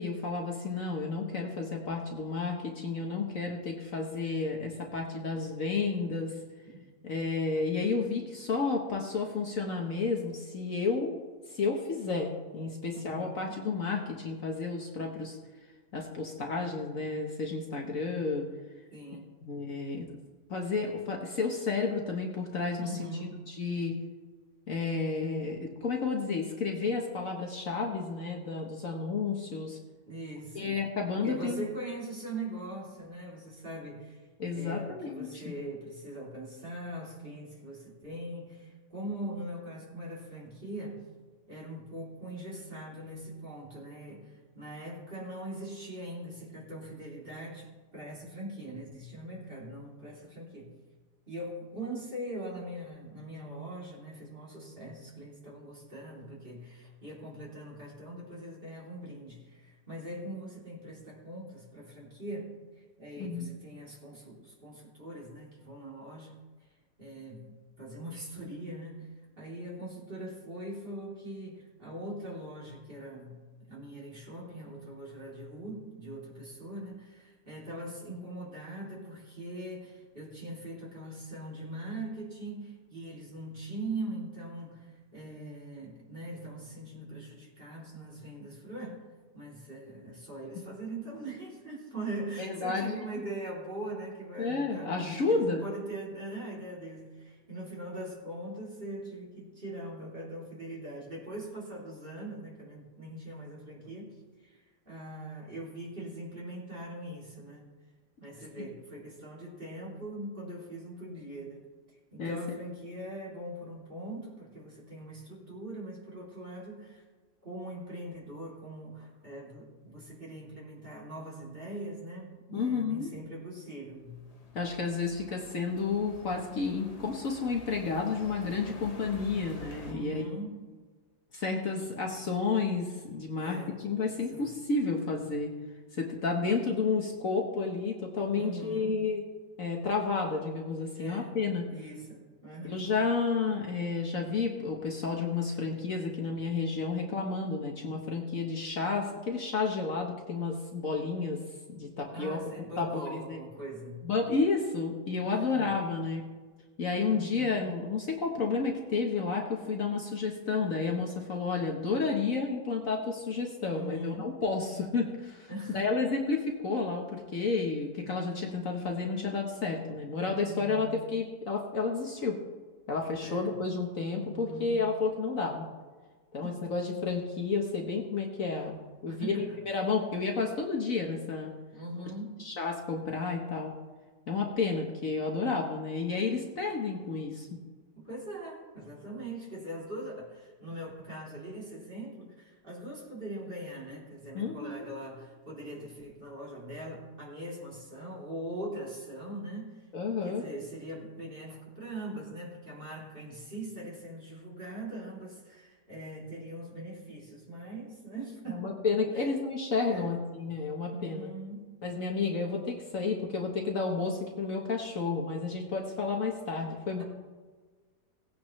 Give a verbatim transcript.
eu falava assim, não, eu não quero fazer a parte do marketing, eu não quero ter que fazer essa parte das vendas. É, e aí eu vi que só passou a funcionar mesmo se eu, se eu fizer, em especial a parte do marketing, fazer os próprios, as postagens, né, seja Instagram, Sim. É, fazer, ser o cérebro também por trás no uhum. sentido de, é, como é que eu vou dizer, escrever as palavras-chave, né, da, dos anúncios. Isso. E acabando Porque você tem... conhece o seu negócio, né? Você sabe é, o que você precisa alcançar, os clientes que você tem. Como no meu caso, como era franquia, era um pouco engessado nesse ponto, né? Na época não existia ainda esse cartão fidelidade para essa franquia, né? Existia no mercado, não para essa franquia. E eu lancei lá na minha, na minha loja, né? Fez o maior sucesso, os clientes estavam gostando, porque ia completando o cartão, depois eles ganhavam um brinde. Mas aí, como você tem que prestar contas para a franquia, aí uhum. você tem as consul, os consultores, né, que vão na loja é, fazer uma vistoria, né? Aí a consultora foi e falou que a outra loja, que era, a minha era em shopping, a outra loja era de rua, de outra pessoa, né? Estava é, incomodada porque eu tinha feito aquela ação de marketing e eles não tinham, então é, né, eles estavam se sentindo prejudicados nas vendas. Eu falei, ué, mas é, é só eles fazerem também. Verdade. Uma ideia boa, né? Que vai é, ajuda. Pode ter é, a ideia deles. E no final das contas, eu tive que tirar o meu cartão fidelidade. Depois, passados anos, né, que eu nem, nem tinha mais a franquia, ah, eu vi que eles implementaram isso, né? Mas você vê, foi questão de tempo, quando eu fiz não podia, né? Então, é, a franquia é bom por um ponto, porque você tem uma estrutura, mas por outro lado, como empreendedor, como é, você querer implementar novas ideias, né? Uhum. Nem sempre é possível. Acho que às vezes fica sendo quase que como se fosse um empregado de uma grande companhia, né? E aí certas ações de marketing vai ser impossível fazer. Você está dentro de um escopo ali totalmente uhum. é, travada, digamos assim. É uma pena. Isso. Eu já, é, já vi o pessoal de algumas franquias aqui na minha região reclamando, né? Tinha uma franquia de chás, aquele chá gelado que tem umas bolinhas de tapioca com ah, sabores, né? Coisa. Isso, e eu adorava, né? E aí um dia, não sei qual problema que teve lá, que eu fui dar uma sugestão. Daí a moça falou, olha, adoraria implantar a tua sugestão, mas eu não posso. Daí ela exemplificou lá o porquê, o que ela já tinha tentado fazer e não tinha dado certo, né? Moral da história, ela teve que, ela, ela desistiu. Ela fechou depois de um tempo porque ela falou que não dava. Então esse negócio de franquia, eu sei bem como é que é. Eu via em primeira mão, eu ia quase todo dia nessa uhum. chás comprar e tal. É uma pena, porque eu adorava, né? E aí eles perdem com isso. Pois é, exatamente. Quer dizer, as duas, no meu caso ali, nesse exemplo, as duas poderiam ganhar, né? Quer dizer, a minha uhum. colega, ela poderia ter feito na loja dela a mesma ação ou outra ação, né? Uhum. Quer dizer, seria benéfico para ambas, né? Porque a marca em si estaria sendo divulgada, ambas é, teriam os benefícios, mas, né? É uma pena que eles não enxergam assim, né? É uma pena. Uhum. Mas, minha amiga, eu vou ter que sair porque eu vou ter que dar almoço aqui pro meu cachorro, mas a gente pode se falar mais tarde. Foi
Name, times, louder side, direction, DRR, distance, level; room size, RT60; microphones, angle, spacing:
voice 1, 0.0-6.4 7.0-11.1 11.5-15.4 15.9-18.4 19.5-20.0 20.5-22.9 23.5-23.9 24.7-29.8 30.5-31.7 34.4-35.4 63.2-63.5 92.4-93.0 94.4-95.6 112.2-112.4 122.5-123.1 124.5-130.2 131.3-135.5 135.9-139.2 139.6-141.6 142.7-151.4 151.7-152.4 152.8-153.4 154.0-156.2 156.8-172.4 172.9-175.7 176.3-181.5 182.4-183.7 184.3-187.5 194.3-194.9 199.9-200.4 208.5-211.3 211.8-217.0, left 4 dB, 55° left, 0 dB, 1.6 m, -31 dB
voice 2, 12.9-13.6 18.9-19.3 22.8-23.4 30.1-30.8 31.1-34.2 34.5-41.1 41.5-50.7 51.3-66.3 67.0-73.4 73.7-89.0 89.3-104.2 104.4-107.6 108.2-111.6 112.1-117.0 117.4-124.2 129.9-130.6 133.3-134.0 134.3-134.5 138.3-139.2 141.0-141.4 141.7-142.9 152.1-154.1 155.2-155.7 157.1-157.6 163.6-164.3 165.5-165.8 170.4-171.0 173.2-173.5 174.3-174.8 176.4-176.7 179.0-179.6 181.7-182.5 187.9-208.8 209.1-209.3 209.9-210.1 210.9-211.7, right 1 dB, 30° right, -5 dB, 3.4 m, -41 dB
sound 1, 124.0-129.9, left 3 dB, 30° left, 0.9 m, -49 dB
18.0 x 9.2 x 3.2 m, 1.4 s
omnidirectional pair, 1.8 m